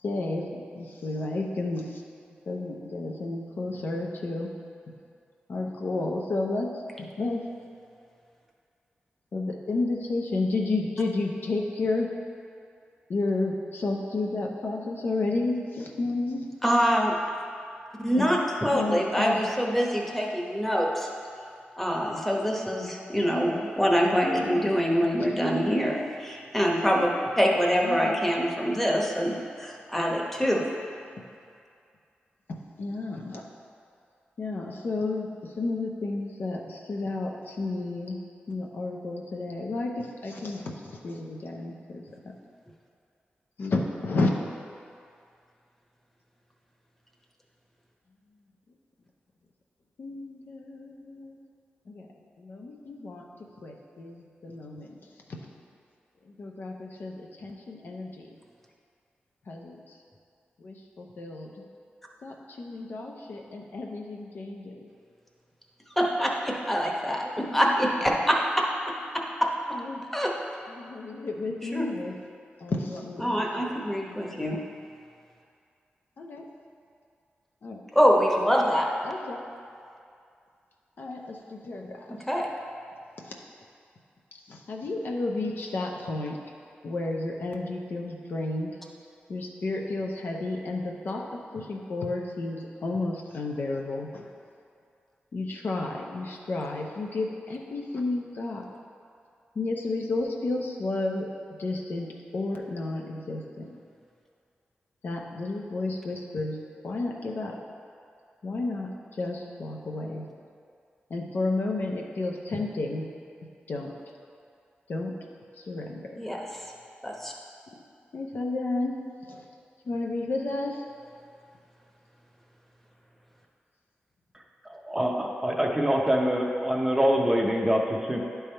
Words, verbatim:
day, if we like, and doesn't get us any closer to our goal. So let's, let's so the invitation, did you did you take your yourself through that process already this morning? Um, not totally, but I was so busy taking notes. Uh, so this is, you know, what I'm going to be doing when we're done here. And I'll probably take whatever I can from this and add it too. Yeah. Yeah, so some of the things that stood out to me in the article today, well, I can, I can read it again because uh, okay, the moment you want to quit is the moment. Infographic says attention, energy, presence, wish fulfilled. Stop chewing dog shit and everything changes. I like that. I'll read it with sure. you. Oh, I, I can read with you. Okay. All right. Oh, we love that. Okay. All right, let's do paragraph. Okay. Have you ever reached that point where your energy feels drained? Your spirit feels heavy, and the thought of pushing forward seems almost unbearable. You try, you strive, you give everything you've got, and yet the results feel slow, distant, or non-existent. That little voice whispers, why not give up? Why not just walk away? And for a moment it feels tempting. Don't. Don't surrender. Yes, that's Hey, Fabian, do you want to read with us? I, I, I cannot. I'm, a, I'm a rollerblading, Doctor Sim.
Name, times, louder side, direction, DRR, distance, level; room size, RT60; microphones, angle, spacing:
voice 1, 0.0-2.0 2.5-4.5 5.5-7.5 9.3-12.1 13.1-16.5 18.2-18.3 18.7-19.4 27.8-28.2 32.5-33.4 34.4-38.2 38.5-42.3 43.6-44.6 50.0-51.4 51.9-52.1 52.4-53.3 53.6-55.5 56.2-58.4 59.5-60.0 60.6-61.6 62.2-64.9 67.5-67.8 68.0-68.1 69.7-70.0 70.7-72.2 72.6-73.8 74.5-74.6 76.2-76.5 77.6-77.8 79.0-79.4 81.0-82.3 83.2-83.4 84.3-86.5 86.8-88.8 89.3-94.3 95.3-98.6 99.5-103.8 105.0-107.6 108.4-110.3 111.1-113.1 113.7-114.0 114.9-115.2 115.5-116.1 117.7-117.8 118.1-119.5 119.8-120.9, left 2 dB, 65° left, 0 dB, 0.7 m, -32 dB
voice 2, 16.6-17.1 18.0-21.1 21.8-27.1 27.4-30.6 66.0-68.6 69.4-69.5 70.1-70.3 71.7-71.9 73.2-74.5 78.0-78.8 82.3-82.5 116.2-116.4 117.0-117.3, equal, 5° left, -1 dB, 1.0 m, -25 dB
voice 3, 124.7-128.2, equal, 15° right, 0 dB, 0.7 m, -25 dB
10.5 x 3.5 x 4.4 m, 2.4 s
cardioid pair, 80°, 4 cm